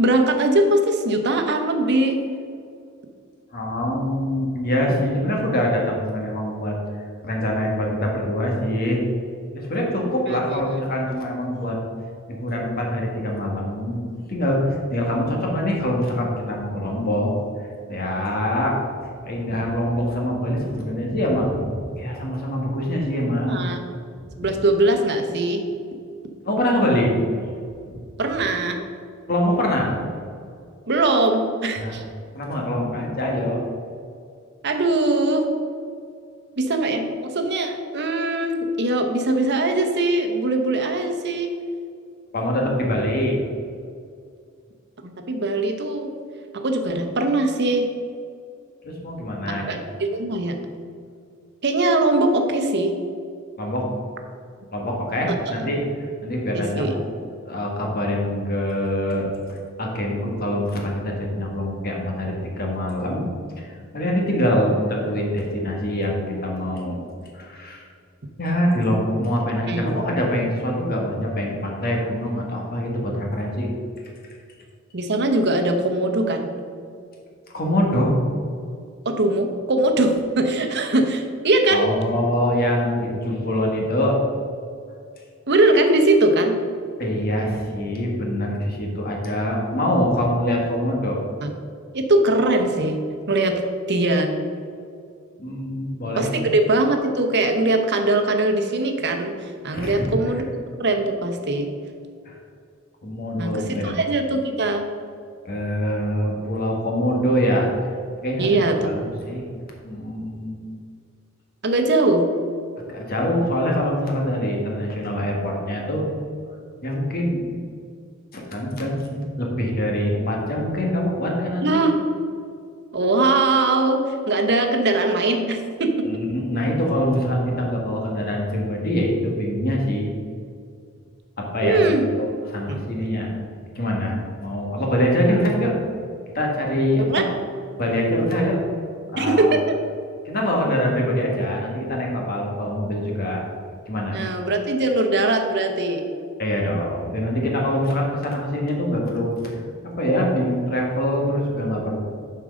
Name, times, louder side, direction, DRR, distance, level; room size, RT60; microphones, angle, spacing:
voice 1, 0.0-2.2 10.3-10.6 23.4-23.8 24.4-25.6 28.2-28.8 30.9-32.0 34.6-35.5 36.6-41.5 45.0-46.1 46.5-47.9 49.5-50.6 51.6-52.9 56.5-57.0 69.7-69.9 74.9-76.5 79.0-81.9 85.5-86.6 91.4-91.5 91.9-93.0 93.3-94.3 96.2-99.3 99.6-100.5 100.8-101.7 103.4-104.9 108.4-108.9 111.6-112.3 121.6-121.9 122.9-126.1 131.6-132.1 132.7-132.8 134.8-134.9 137.1-137.3 139.2-139.8 144.1-146.0, right 2 dB, 55° right, 5 dB, 0.9 m, -21 dB
voice 2, 3.5-6.7 7.2-9.0 9.5-11.8 12.3-14.0 14.3-17.3 17.9-18.8 19.2-23.6 26.4-27.1 27.9-28.0 29.3-30.0 31.8-31.9 32.3-33.6 42.3-43.4 48.8-49.8 53.6-53.9 54.7-55.8 56.2-57.0 57.4-63.3 63.6-63.7 63.9-67.0 67.3-67.8 68.4-73.7 77.5-78.2 81.7-84.2 87.0-91.2 95.4-96.5 99.7-100.1 102.2-102.4 103.0-104.0 105.4-107.7 108.2-109.4 109.8-110.7 112.9-116.0 116.8-117.5 118.3-121.8 126.0-130.1 131.4-133.3 133.7-135.7 136.3-137.3 137.8-138.6 139.1-139.5 140.2-143.4 143.9-144.2 146.4-149.5 150.0-152.0, equal, 45° left, 0 dB, 1.6 m, -24 dB
7.4 x 4.7 x 6.4 m, 2.3 s
head